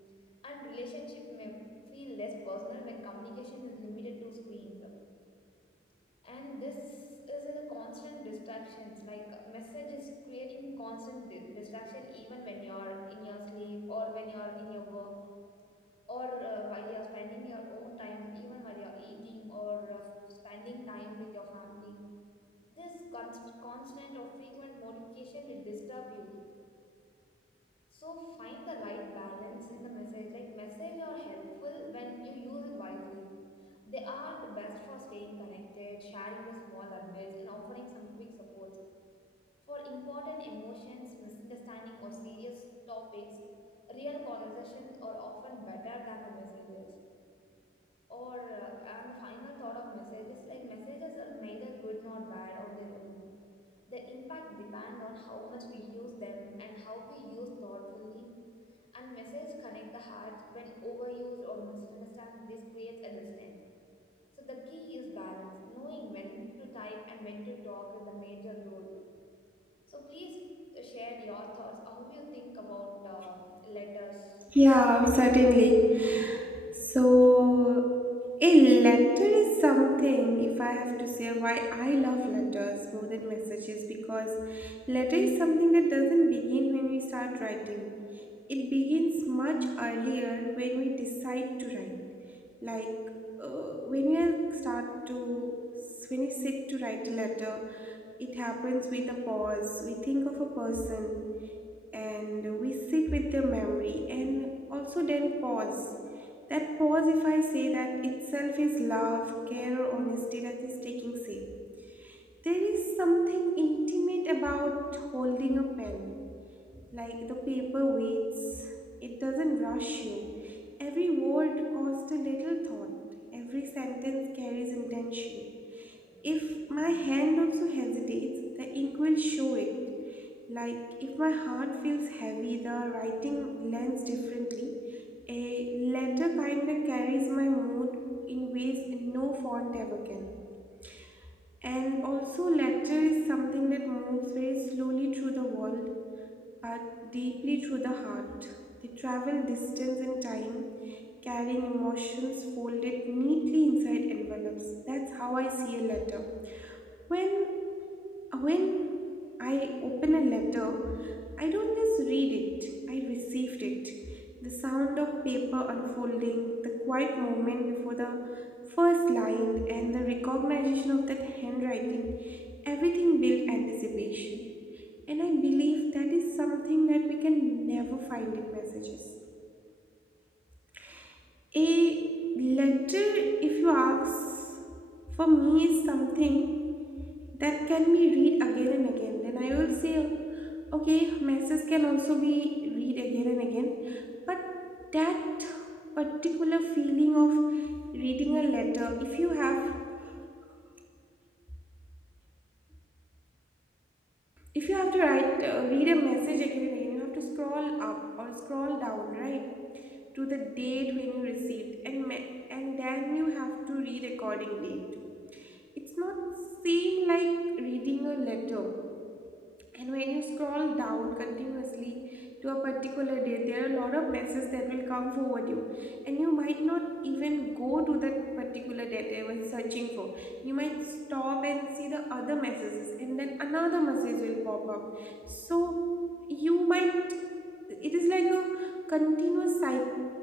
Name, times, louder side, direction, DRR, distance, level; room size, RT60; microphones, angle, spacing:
voice 1, 0.4-5.0 6.2-15.3 16.1-22.2 22.7-26.4 27.9-33.4 33.8-38.8 39.7-43.5 43.9-47.0 48.1-53.2 53.9-58.3 58.9-63.6 64.4-69.1 69.9-74.4, left 1 dB, 35° left, 3 dB, 4.3 m, -44 dB
voice 2, 74.5-76.5 76.8-77.9 78.4-87.9 88.5-91.9 92.6-93.0 93.4-95.6 96.1-101.2 101.9-105.8 106.5-111.4 112.0-112.1 112.4-116.1 116.9-118.7 119.0-122.9 123.3-125.4 125.8-125.9 126.2-129.8 130.5-134.8 135.3-138.0 138.3-140.2 140.8-141.1 141.6-145.9 146.6-148.5 148.8-151.0 151.3-154.6 154.9-156.8 157.1-157.5 158.3-158.9 159.4-163.9 164.4-168.4 168.8-172.4 172.6-174.5 175.1-179.0 180.7-181.1 181.5-182.1 182.3-184.5 185.2-186.7 187.3-194.5 194.9-195.7 196.0-199.8 204.5-209.5 210.1-214.9 215.4-215.5 215.8-216.3 216.6-218.7 219.7-235.9 236.3-237.1 237.7-239.8, equal, 10° right, 1 dB, 3.1 m, -29 dB
25.0 x 16.5 x 9.3 m, 2.5 s
head